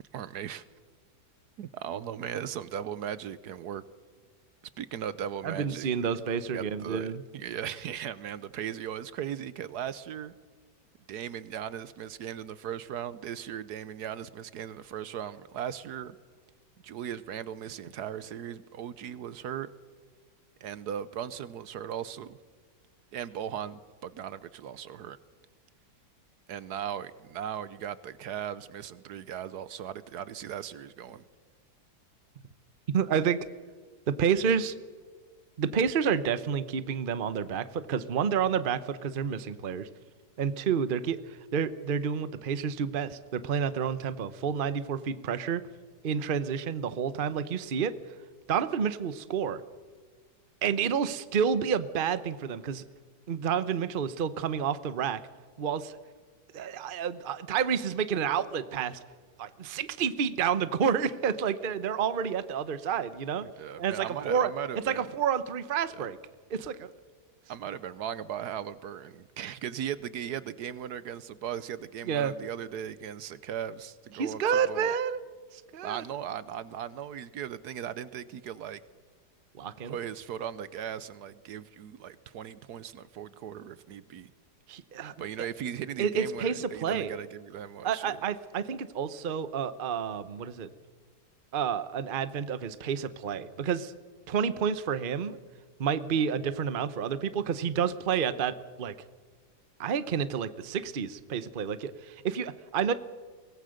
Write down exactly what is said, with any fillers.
Or maybe, I don't know, man. There's some devil magic and work. Speaking of devil I've magic, I've been seeing those Pacer games, the, dude. Yeah, yeah, man. The Pacer is crazy because last year, Dame and Giannis missed games in the first round. This year, Dame and Giannis missed games in the first round. Last year, Julius Randle missed the entire series. O G was hurt, and uh, Brunson was hurt also, and Bojan Bogdanovic was also hurt. And now, now you got the Cavs missing three guys also. How do, how do you see that series going? I think the Pacers, the Pacers are definitely keeping them on their back foot because one, they're on their back foot because they're missing players, and two, they're they're they're doing what the Pacers do best. They're playing at their own tempo, full ninety-four feet pressure in transition the whole time. Like you see it, Donovan Mitchell will score, and it'll still be a bad thing for them because Donovan Mitchell is still coming off the rack whilst uh, uh, Tyrese is making an outlet pass sixty feet down the court, and like they're they're already at the other side, you know. Yeah, and it's man, like I a four. Have, it's been, like a four on three fast break. Yeah. It's like a. I might have been wrong about Halliburton because he had the he had the game winner against the Bucks. He had the game yeah. winner the other day against the Cavs. To go he's good, man. He's good. I know. I, I I know he's good. The thing is, I didn't think he could like lock in, put his foot on the gas, and like give you like twenty points in the fourth quarter if need be. Yeah, but you know, if he's hitting the it, game it's pace of play. Gotta give you that much. I, I I think it's also uh, um what is it? Uh, an advent of his pace of play because twenty points for him might be a different amount for other people because he does play at that like I akin it to like the sixties pace of play. Like if you I know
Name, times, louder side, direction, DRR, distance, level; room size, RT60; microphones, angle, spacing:
voice 1, 0.1-0.6 1.6-3.8 4.8-6.1 6.5-7.1 7.3-10.3 11.1-16.2 16.8-19.7 20.6-22.4 23.1-25.2 26.5-31.2 63.4-65.1 66.0-66.1 67.5-74.9 75.8-78.8 79.8-84.3 85.2-88.2, right 9 dB, 70° right, 16 dB, 1.3 m, -38 dB
voice 2, 5.4-7.2 32.9-33.5 34.1-34.7 35.6-39.9 40.4-45.6 46.0-47.9 48.5-49.6 50.6-52.8 53.3-55.2 55.6-56.0 56.5-59.0 59.4-63.5 63.8-64.5 64.9-66.2 66.5-66.9 72.0-72.3 74.1-75.2 75.5-76.0 79.5-80.0 84.7-85.1 86.0-87.1 87.8-90.7 91.5-93.9 94.3-95.4 95.8-98.9 99.8-102.9, right 7 dB, 40° right, 13 dB, 0.9 m, -29 dB
24.0 x 18.5 x 6.5 m, 1.5 s
omnidirectional pair, 1.8 m